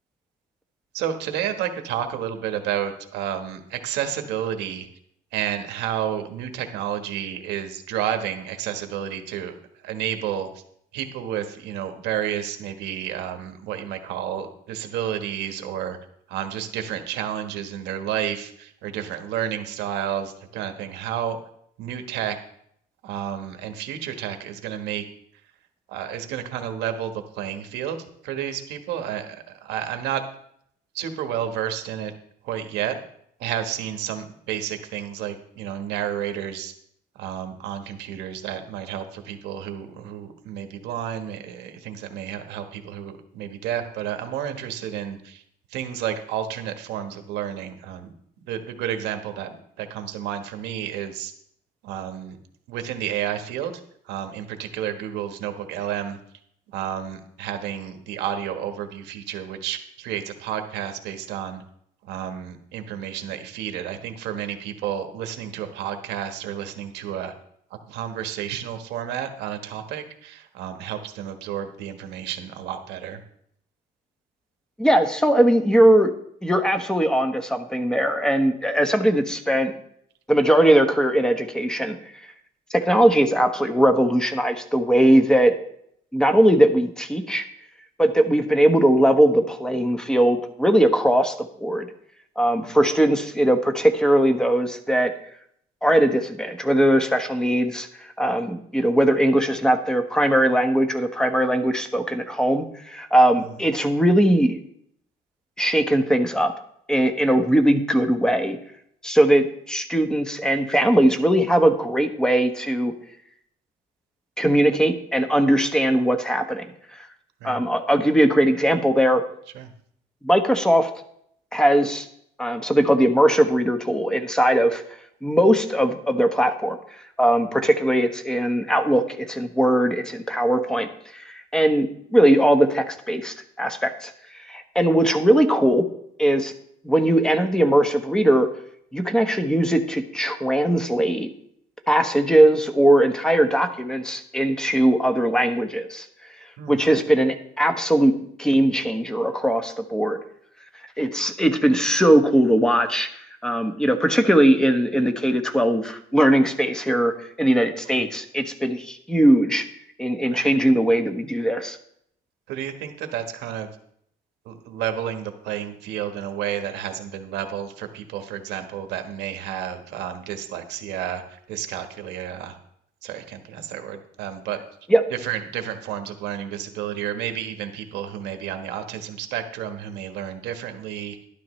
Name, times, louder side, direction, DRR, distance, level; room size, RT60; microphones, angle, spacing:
voice 1, 0.9-4.9 5.3-9.5 9.8-10.5 10.9-16.0 16.3-21.4 21.8-22.4 23.0-25.0 25.9-30.2 30.9-32.1 32.4-33.0 33.4-36.7 37.1-45.4 45.7-48.1 48.5-49.5 49.8-51.3 51.8-52.4 52.7-53.8 54.1-56.2 56.7-61.6 62.0-67.3 67.7-73.2 117.4-117.6 119.5-119.7 146.6-146.8 157.9-158.0 160.3-160.5 162.5-163.7 164.4-172.6 173.0-174.6 175.1-181.2, right 10 dB, 85° right, 6 dB, 1.4 m, -31 dB
voice 2, 74.8-76.1 76.4-79.7 80.3-82.0 82.7-85.5 86.1-87.4 88.0-91.3 91.6-91.9 92.4-95.1 95.8-97.9 98.2-104.6 105.6-106.5 106.9-108.6 109.0-112.9 114.4-116.7 117.4-119.2 120.2-120.9 121.5-122.1 122.4-124.8 125.2-126.8 127.2-134.1 134.5-135.8 136.2-136.5 136.8-138.5 138.9-141.3 141.9-146.1 146.7-148.1 148.4-150.2 151.0-153.1 153.4-157.1 157.4-159.6 160.0-161.8 174.9-175.0, right 1 dB, 5° left, 7 dB, 1.2 m, -20 dB
12.0 x 11.5 x 3.2 m, 0.69 s
cardioid pair, 110°, 17 cm